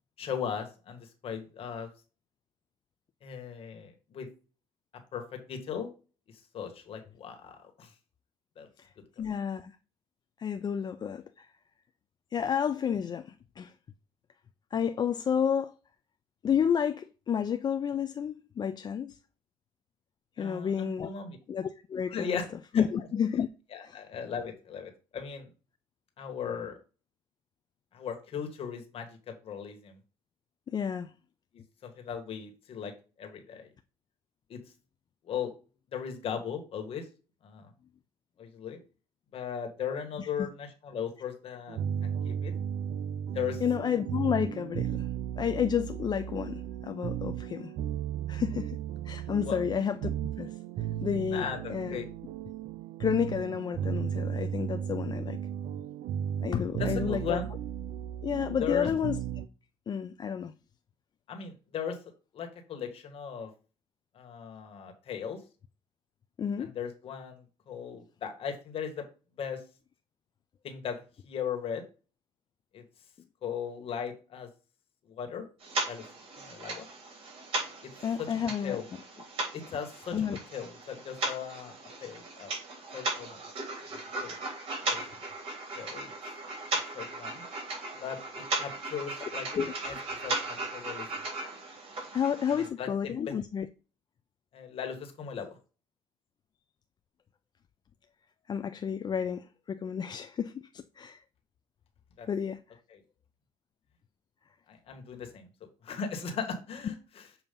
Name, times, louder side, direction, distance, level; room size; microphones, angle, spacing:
voice 1, 0.2-1.9 3.2-4.3 5.1-5.9 6.3-7.9 8.6-8.7 9.2-9.3 20.4-21.4 22.1-22.4 22.7-22.8 23.7-25.5 26.2-26.8 27.9-30.0 31.5-32.9 33.2-33.7 34.5-34.6 35.2-35.5 35.9-37.1 37.4-37.7 38.4-38.8 39.3-42.5 43.3-43.6 49.4-49.6 51.3-52.1 56.8-57.5 58.6-58.9 61.3-62.0 62.3-63.5 64.1-65.4 66.6-69.1 69.4-69.6 70.6-71.8 72.7-72.8 73.4-74.5 75.1-75.5 75.9-76.1 76.4-76.9 77.8-77.9 78.2-78.9 79.5-80.2 80.5-81.7 82.0-82.5 82.9-83.4 84.2-84.4 84.8-85.0 85.7-86.1 86.8-87.4 88.0-89.5 89.8-90.0 90.2-91.1 92.6-93.3 94.5-95.6 102.2-102.3 102.9-103.0 104.7-105.5 105.8-107.3, left 7 dB, 55° left, 1.7 m, -37 dB
voice 2, 9.2-9.8 10.4-11.5 12.3-13.7 14.7-15.7 16.4-19.2 20.4-21.1 21.5-22.4 22.7-23.5 23.8-24.0 30.7-31.1 40.2-40.3 43.6-45.1 45.4-47.7 48.3-48.8 49.0-50.5 51.0-51.4 51.7-52.1 53.0-55.4 56.4-57.4 58.2-59.2 59.9-60.5 66.4-66.7 78.0-78.8 80.1-80.4 89.2-90.0 92.1-93.7 98.5-101.2 102.3-102.8 106.8-106.9, left 8 dB, 40° left, 0.4 m, -31 dB
sound 1, 41.7-59.5, right 9 dB, 75° right, 0.5 m, -35 dB
sound 2, 75.6-92.7, right 2 dB, 55° right, 3.1 m, -37 dB
7.1 x 2.8 x 5.2 m
cardioid pair, 100°, 12 cm